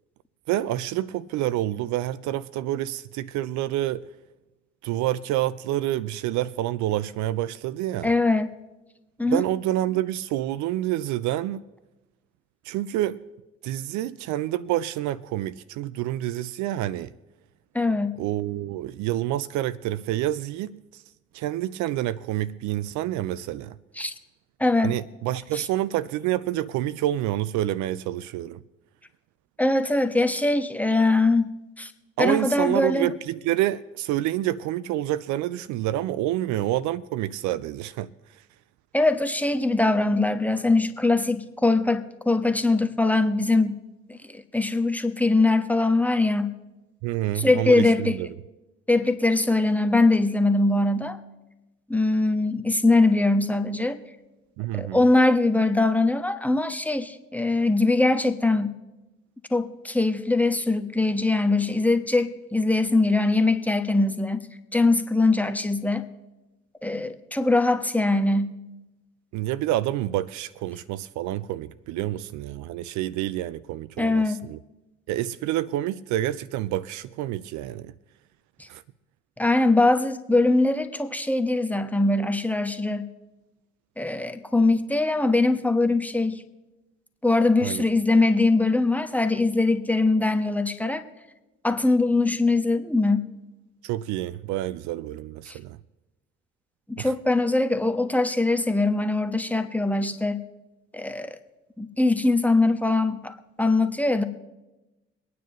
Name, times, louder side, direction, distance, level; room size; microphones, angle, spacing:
voice 1, 0.5-4.1 4.8-8.1 9.3-11.6 12.6-13.2 13.6-17.1 18.2-21.0 21.3-23.8 24.8-28.6 32.2-38.4 47.0-48.3 54.6-55.1 69.3-74.6 75.1-77.9 78.7-78.8 87.6-87.8 93.8-95.8 97.0-97.1, right 14 dB, 65° right, 0.5 m, -28 dB
voice 2, 8.0-8.5 9.2-9.5 17.7-18.1 24.0-24.1 24.6-24.9 25.5-25.6 29.6-31.9 32.2-33.1 38.9-43.8 44.1-46.5 47.4-48.2 48.9-51.2 51.9-54.0 54.8-58.7 59.5-64.5 64.7-66.1 66.8-68.6 74.0-74.4 78.6-78.7 79.4-83.1 84.0-86.4 87.2-91.1 91.6-93.3 95.5-95.6 96.9-100.4 100.9-101.4 101.8-104.2, left 2 dB, 5° left, 1.1 m, -22 dB
24.0 x 9.4 x 3.0 m
hypercardioid pair, 45°, 31 cm